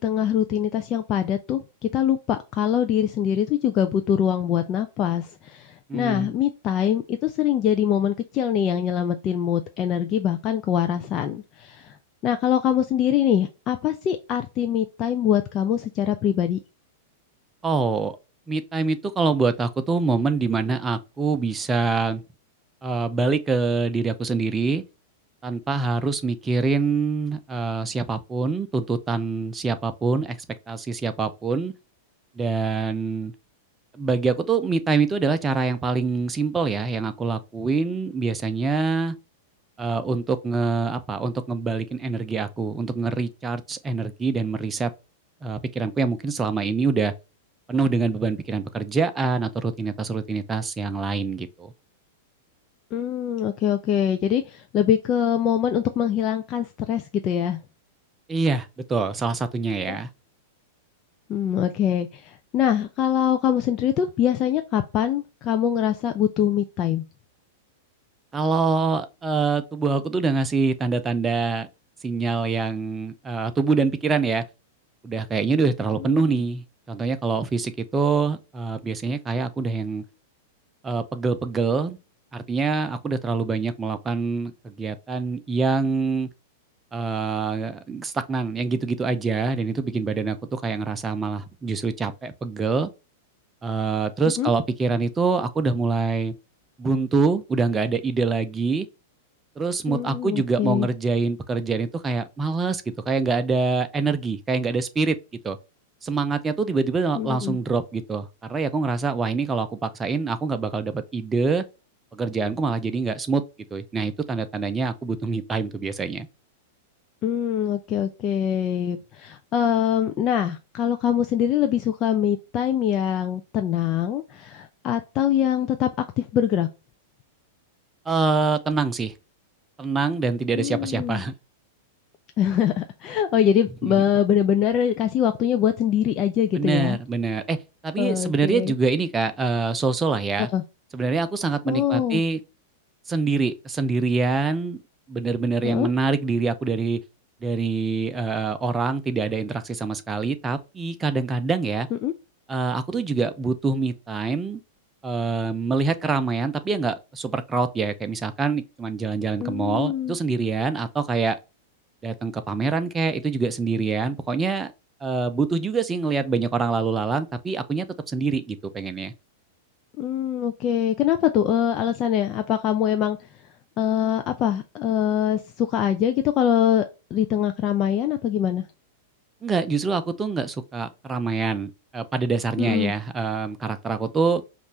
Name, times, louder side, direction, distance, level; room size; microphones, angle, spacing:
voice 1, 0.0-12.0 12.2-16.6 52.9-57.6 59.9-60.0 61.3-67.0 76.0-76.4 94.4-94.5 99.9-100.9 107.1-107.6 117.2-125.9 126.2-126.7 130.5-131.2 132.4-137.0 138.0-138.7 140.4-140.6 141.7-142.2 145.6-145.9 151.9-152.1 159.4-160.2 170.0-173.2 173.8-176.8 177.1-178.6 182.6-182.9, left 10 dB, 35° left, 0.4 m, -23 dB
voice 2, 5.9-6.3 17.6-18.1 18.5-22.2 22.8-24.8 25.4-30.4 30.7-31.7 32.4-33.3 33.9-39.1 39.8-44.9 45.4-47.1 47.7-51.7 58.3-60.1 68.3-71.7 72.0-74.4 75.0-80.0 80.8-82.0 82.3-86.3 86.9-92.9 93.6-96.3 96.8-98.9 99.6-105.1 105.4-105.6 106.0-111.6 112.1-113.4 113.7-116.3 128.1-129.1 129.8-131.3 133.8-133.9 136.6-137.6 137.8-140.5 140.9-142.4 143.1-144.8 145.1-147.0 147.4-151.9 152.5-154.6 155.0-161.4 162.0-164.7 165.0-169.1 179.4-184.4, right 4 dB, 15° right, 0.5 m, -25 dB
5.2 x 2.5 x 3.1 m
figure-of-eight pair, 100°, 0 cm